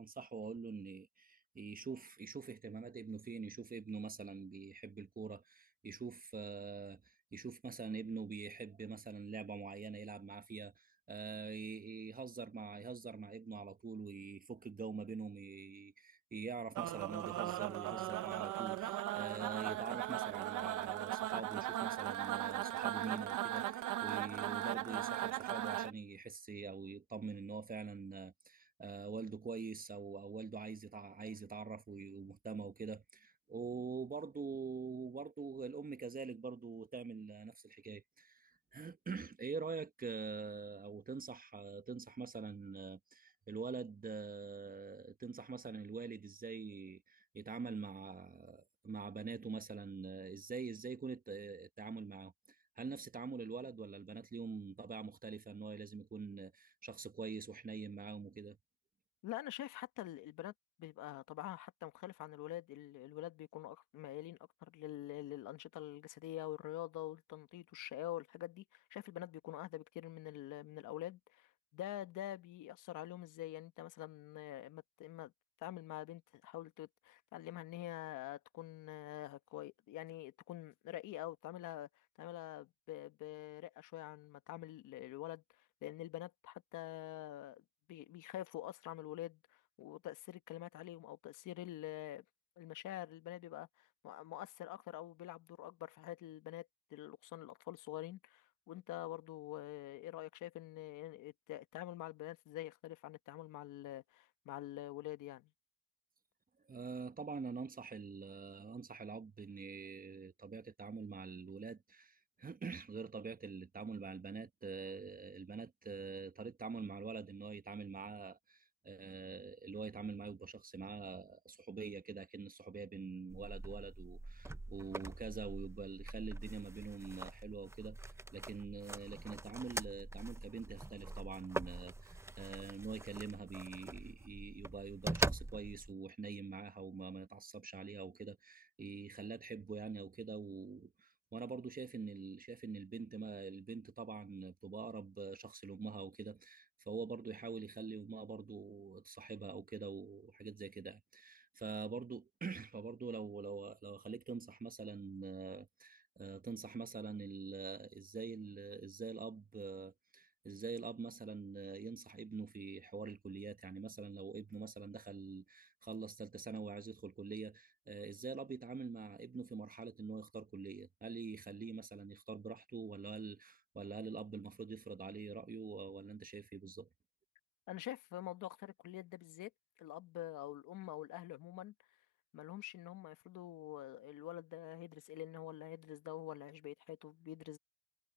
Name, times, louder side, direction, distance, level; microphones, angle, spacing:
voice 1, 0.0-52.3 52.8-58.6 106.7-176.9, right 5 dB, 30° right, 1.2 m, -45 dB
sound 1, 16.8-25.9, right 14 dB, 85° right, 0.8 m, -38 dB
voice 2, 59.2-60.5 60.8-75.3 75.6-87.6 87.9-92.2 92.6-105.5 177.7-179.5 179.8-181.7 182.3-187.6, left 14 dB, 90° left, 1.3 m, -46 dB
sound 2, 123.3-135.9, right 2 dB, 10° right, 0.6 m, -43 dB
cardioid pair, 90°, 30 cm